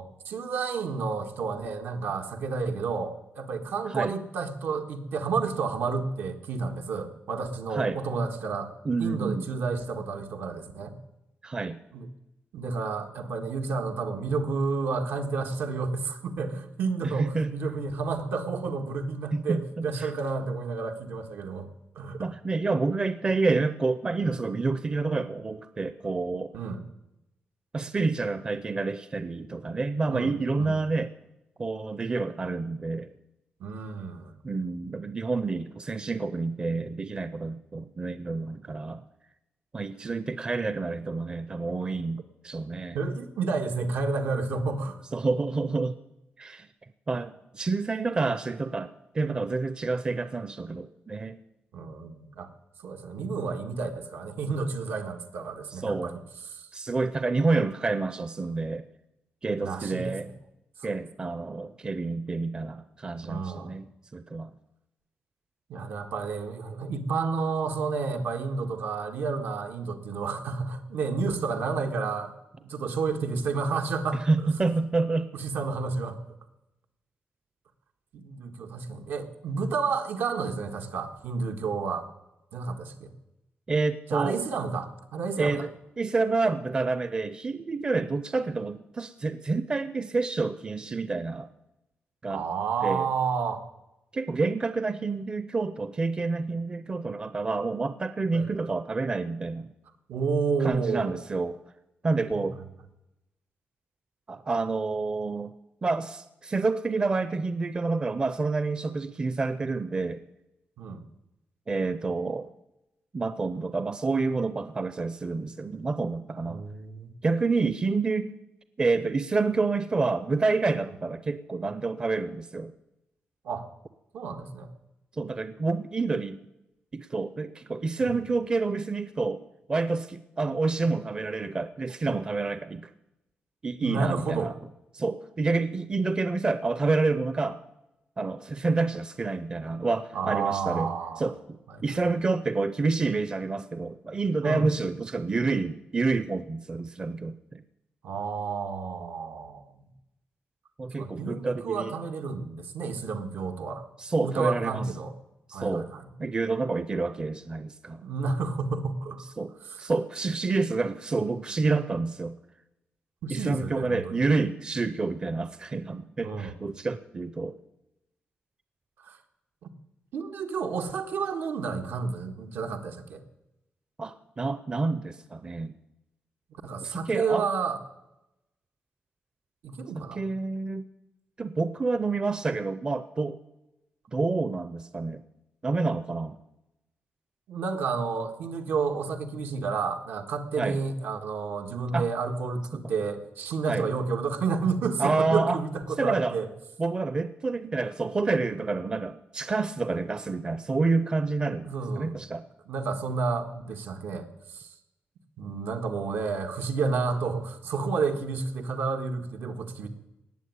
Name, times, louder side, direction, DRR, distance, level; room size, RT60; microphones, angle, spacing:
voice 1, 0.0-8.7 9.0-11.0 11.9-12.1 12.5-21.7 21.9-22.3 26.5-26.8 30.1-30.8 33.6-34.3 42.9-45.0 51.7-52.5 52.8-56.2 56.5-56.7 59.6-60.1 60.8-60.9 63.2-63.7 65.7-72.3 72.6-74.3 75.3-76.2 78.1-82.1 82.5-83.1 84.1-85.7 92.3-93.6 98.3-98.5 100.1-101.2 102.3-102.4 110.8-111.0 116.4-117.1 123.4-123.7 124.1-124.7 128.0-128.1 133.8-134.5 140.1-141.3 141.7-141.8 144.4-144.7 148.0-149.8 151.0-153.8 154.2-155.1 155.5-156.0 158.0-159.2 159.6-159.8 163.2-164.2 166.2-166.5 169.0-169.2 170.1-173.2 176.6-177.8 179.6-180.3 187.5-196.5 201.6-202.1 202.7-204.7 205.4-209.9, right 4 dB, 90° right, 4 dB, 1.7 m, -31 dB
voice 2, 8.8-9.5 11.4-11.8 17.0-17.5 19.3-20.1 22.2-26.5 27.7-31.1 31.6-33.1 34.4-39.0 39.7-43.0 45.1-46.0 46.4-46.7 47.1-51.4 55.8-56.2 56.7-58.8 59.4-60.3 60.8-63.9 64.1-64.5 74.1-75.3 83.7-84.4 85.4-85.7 86.0-91.5 92.2-92.4 92.8-93.1 94.1-99.7 100.6-101.6 102.0-102.6 104.3-105.5 105.8-110.2 111.7-112.5 113.1-116.6 117.2-118.4 118.8-122.7 125.2-126.4 126.9-129.4 129.7-132.9 133.6-134.5 134.9-137.6 138.2-140.9 141.2-147.6 150.8-151.9 154.0-154.9 155.5-155.9 156.2-158.0 159.4-159.5 159.8-162.4 163.3-167.5 174.0-175.7 176.8-177.5 179.9-180.9 181.4-183.4 184.1-185.2 185.6-186.4 190.6-190.8 191.9-192.1 192.7-192.8 193.7-193.9 195.0-195.6 196.0-196.3 196.8-201.7 202.0-202.4, right 3 dB, 25° right, 12 dB, 0.6 m, -28 dB
18.5 x 7.3 x 9.6 m, 0.90 s
wide cardioid pair, 145°, 4 cm